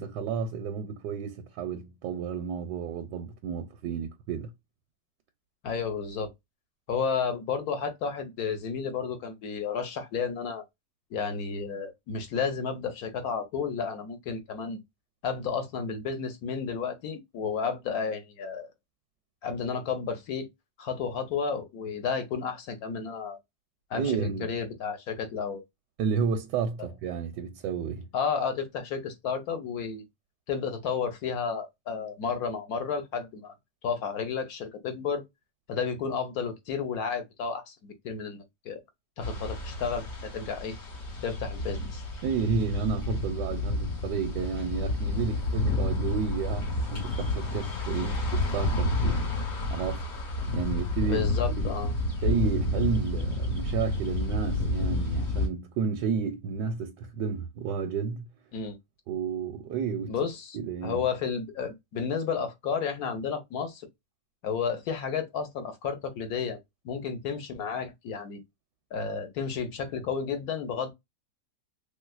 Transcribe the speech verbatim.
خلاص إذا مو بكويسة تحاول تطور الموضوع وتضبط موظفينك وكذا. ايوه بالظبط. هو برضه حتى واحد زميلي برضه كان بيرشح ليا ان انا يعني آه، مش لازم ابدا في شركات على طول، لا انا ممكن كمان ابدا اصلا بالبيزنس من دلوقتي، وابدا يعني آه، ابدا ان انا اكبر فيه خطوه خطوه، وده هيكون احسن كمان ان انا امشي في إيه الكارير بتاع الشركات الاول. اللي هو ستارت اب يعني تبي تسوي. اه اه تفتح شركه ستارت اب وتبدا تطور فيها آه، مره مع مره لحد ما تقف على رجلك الشركه تكبر. فده بيكون افضل بكتير، والعائد بتاعه احسن بكتير من انك آه، تاخد فتره تشتغل بعد كده ترجع ايه تفتح البيزنس. إيه إيه أنا أفضل بعد هذه الطريقة يعني، لكن يبيلك فكرة قوية عشان تفتح شركة ستارت اب. عرفت يعني بالظبط تبي اه. شيء يحل مشاكل الناس يعني، عشان تكون شيء الناس تستخدمه واجد. مم. وإيه وت- بص كذا يعني. هو في ال... آه، بالنسبه للافكار يعني احنا عندنا في مصر هو في حاجات اصلا افكار تقليديه ممكن تمشي معاك يعني، آه، تمشي بشكل قوي جدا بغض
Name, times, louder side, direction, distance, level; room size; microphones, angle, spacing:
voice 1, 0.0-4.5 23.9-24.5 26.0-28.1 42.2-49.2 49.7-50.0 50.5-51.2 51.5-51.7 52.2-58.2 59.1-60.1 60.5-61.1, right 6 dB, 80° right, 1.2 m, -31 dB
voice 2, 5.6-6.3 6.9-10.6 11.1-14.8 15.2-18.7 19.4-20.5 20.8-23.4 23.9-25.6 26.8-26.9 28.1-30.0 30.5-33.5 33.8-35.2 35.7-38.8 39.2-40.7 41.2-42.0 48.0-48.2 51.0-51.9 58.5-58.8 60.1-63.9 64.4-66.6 66.8-68.4 68.9-70.9, left 6 dB, 60° left, 1.3 m, -32 dB
sound 1, 39.2-55.5, left 2 dB, 45° left, 1.4 m, -30 dB
3.3 x 3.1 x 2.3 m
omnidirectional pair, 1.9 m